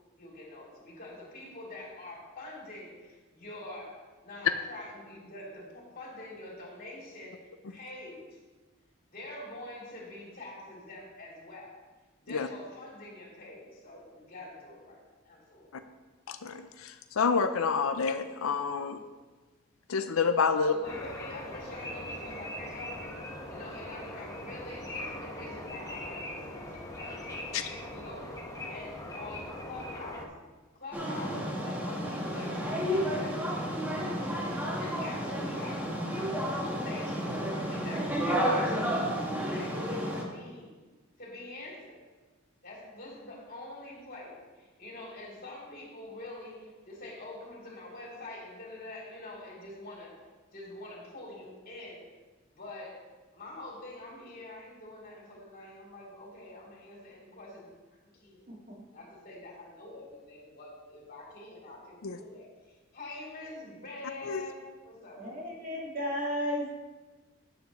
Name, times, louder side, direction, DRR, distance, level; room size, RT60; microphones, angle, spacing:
voice 1, 0.1-7.4 7.7-8.4 9.1-11.7 12.2-15.0 15.2-15.7 20.5-27.2 27.9-28.3 28.7-30.3 30.7-37.4 37.6-40.8 41.2-42.0 42.6-50.2 50.5-52.0 52.5-53.0 53.3-57.7 58.1-58.5 58.9-65.4, left 2 dB, 45° left, -4 dB, 3.2 m, -46 dB
voice 2, 16.3-19.0 19.9-20.7 27.5-27.7 62.0-62.2 64.2-64.5, left 5 dB, 90° left, 9 dB, 0.5 m, -28 dB
sound 1, 20.8-30.2, left 1 dB, 15° left, 1.2 m, -41 dB
sound 2, 30.9-40.2, equal, 10° right, 1.5 m, -31 dB
voice 3, 58.5-58.8 65.2-66.7, equal, 45° right, -3 dB, 2.1 m, -34 dB
11.5 x 9.4 x 3.1 m, 1.3 s
head